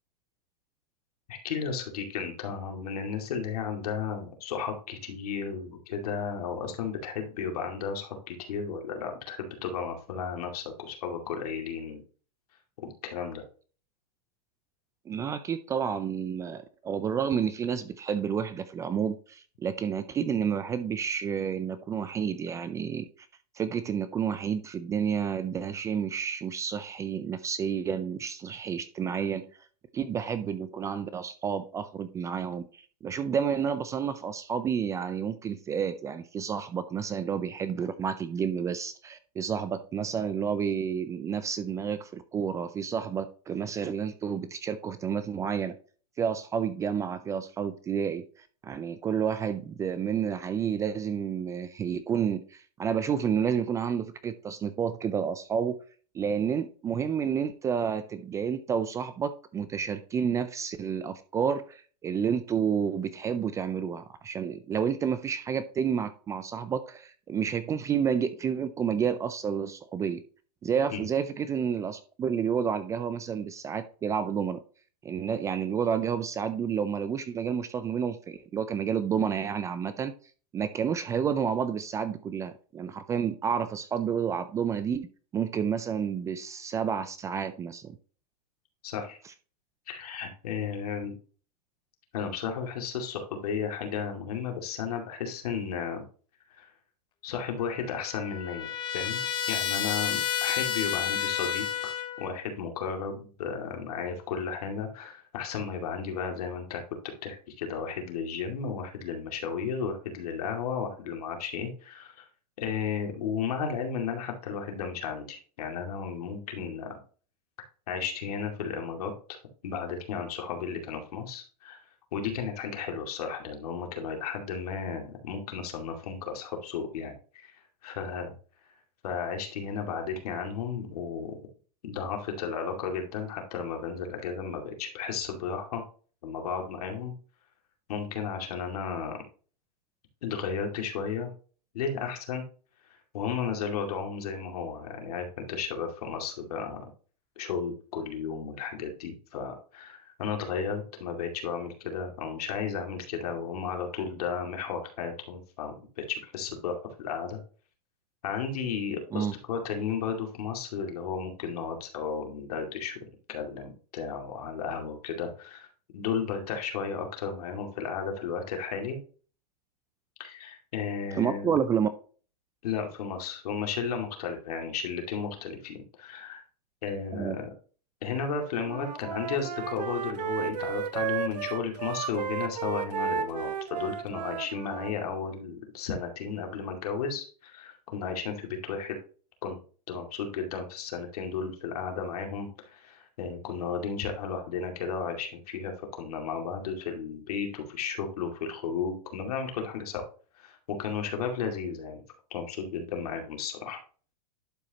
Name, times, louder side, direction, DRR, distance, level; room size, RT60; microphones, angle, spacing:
voice 1, 1.3-12.0 12.8-13.4 70.9-71.0 88.8-89.2 89.9-91.1 92.1-96.0 96.6-96.7 97.2-98.7 98.9-99.2 99.5-101.7 102.2-106.8 107.2-112.3 112.6-117.0 117.9-119.4 119.6-121.8 122.1-127.6 127.8-128.3 129.0-131.4 131.8-135.8 136.2-137.1 137.9-139.2 140.2-141.3 141.7-142.4 143.1-146.9 147.4-157.4 158.2-163.0 163.3-165.7 165.9-169.0 170.2-171.6 172.6-176.4 176.8-177.5 178.0-189.0 189.4-189.6 189.9-200.1 200.4-202.0 202.3-203.8, left 6 dB, 65° left, 3 dB, 2.3 m, -34 dB
voice 2, 15.1-23.0 23.6-29.5 29.9-45.7 46.2-48.2 48.6-55.8 56.1-70.2 70.6-74.6 75.0-80.1 80.5-85.1 85.3-88.0 159.1-159.3 171.1-171.9 177.1-177.4, right 7 dB, 15° right, 12 dB, 0.4 m, -30 dB
Trumpet, 97.6-102.3, left 9 dB, 25° left, 1.0 m, -31 dB
Wind instrument woodwind instrument, 178.6-184.9, right 7 dB, 85° right, 1.2 m, -33 dB
11.5 x 4.8 x 2.9 m, 0.39 s
hypercardioid pair, 135°, 21 cm